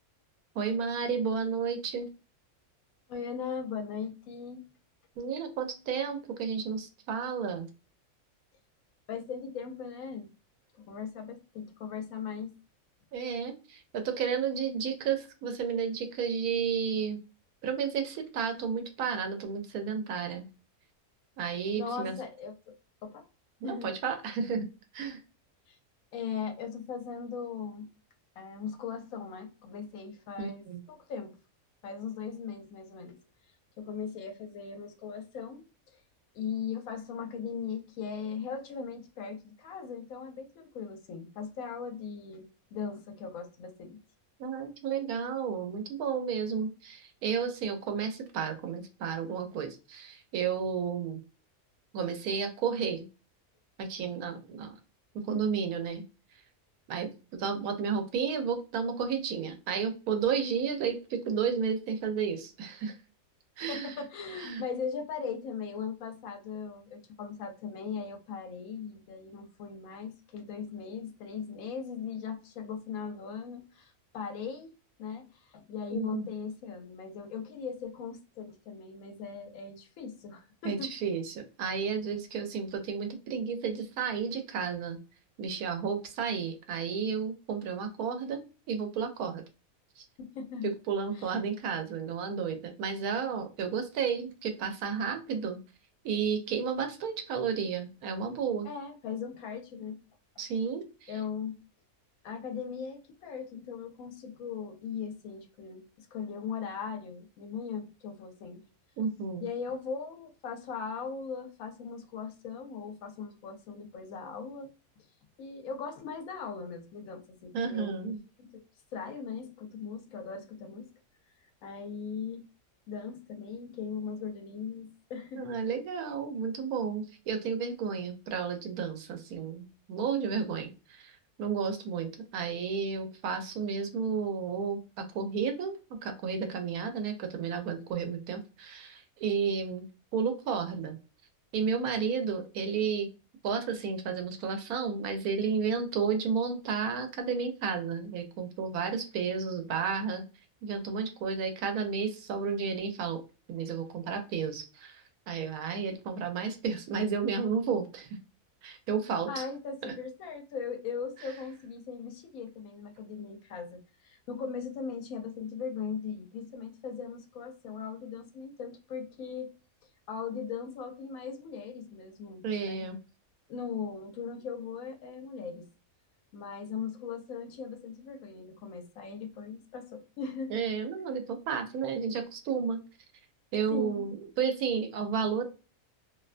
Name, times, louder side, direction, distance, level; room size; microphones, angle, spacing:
voice 1, 0.5-2.1 5.2-7.7 13.1-17.2 17.6-20.4 21.4-22.1 23.6-24.7 24.9-25.2 30.4-30.8 44.4-51.2 51.9-53.1 53.8-54.7 55.3-56.0 56.9-63.0 63.6-64.0 64.4-64.6 75.9-76.3 80.6-85.0 85.4-89.4 90.0-90.1 90.6-95.6 96.0-98.7 100.4-101.2 109.0-109.5 117.5-118.2 125.4-131.1 131.4-139.9 140.1-141.0 141.5-143.1 143.4-150.2 150.6-153.2 153.5-158.1 158.6-159.5 159.8-159.9 172.4-173.0 180.5-182.8 183.5-185.4, right 6 dB, 90° right, 1.1 m, -32 dB
voice 2, 3.1-4.7 9.1-10.3 10.8-12.5 21.8-22.8 23.0-23.2 23.6-23.9 25.7-25.8 26.1-27.9 28.4-31.4 31.8-33.2 33.8-35.7 35.9-36.0 36.3-44.0 63.7-74.7 75.0-80.9 90.2-90.7 91.2-91.3 98.6-100.0 101.1-101.6 102.2-108.6 109.4-114.7 115.4-118.1 118.4-118.6 118.9-120.9 121.6-122.4 122.9-125.6 159.3-169.5 170.1-172.9 173.5-175.7 176.3-180.6 183.7-184.1, left 6 dB, 75° left, 1.0 m, -39 dB
2.7 x 2.1 x 2.4 m
omnidirectional pair, 1.5 m